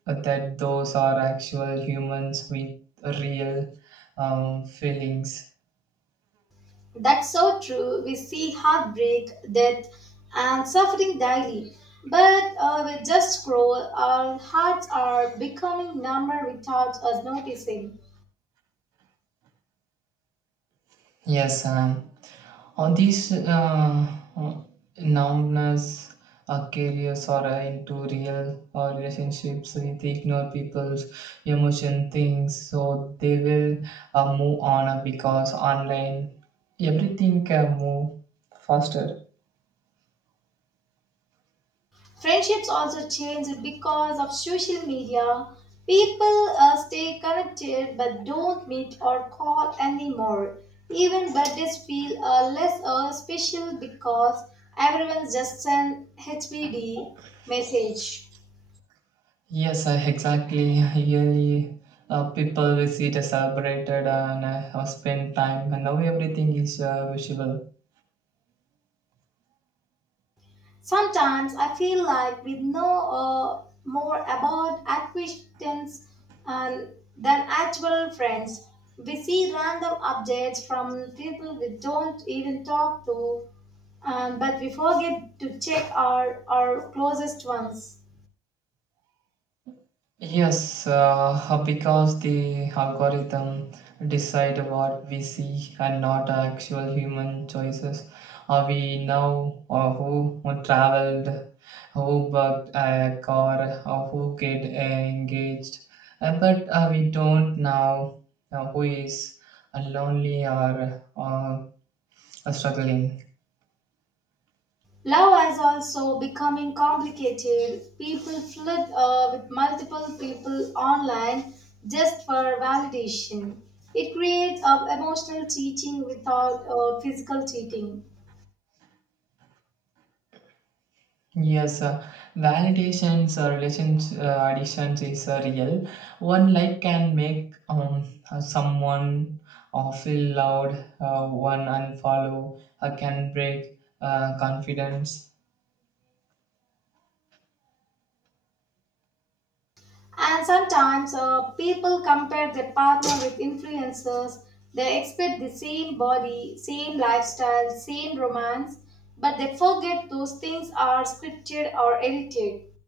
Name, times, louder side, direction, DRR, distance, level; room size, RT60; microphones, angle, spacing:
voice 1, 0.1-2.7 3.0-5.4 21.2-24.6 25.0-26.1 26.5-36.3 36.8-38.1 38.7-39.2 56.6-56.7 57.2-57.5 59.5-61.8 62.1-67.6 90.2-108.1 108.5-111.6 112.3-113.2 131.3-137.4 137.7-142.5 142.8-143.6 144.0-145.2, right 6 dB, 70° right, 3 dB, 2.2 m, -25 dB
voice 2, 6.9-11.7 12.0-17.9 42.2-45.5 45.9-50.5 50.9-54.4 54.8-57.1 57.5-58.2 70.9-73.6 73.9-75.9 76.5-76.9 77.2-78.6 79.0-83.4 84.0-87.8 115.0-121.4 121.8-123.6 123.9-128.0 150.2-154.4 154.7-158.7 159.2-162.6, right 2 dB, ahead, -3 dB, 3.6 m, -24 dB
15.0 x 13.5 x 2.5 m, 0.36 s
cardioid pair, 155°, 7 cm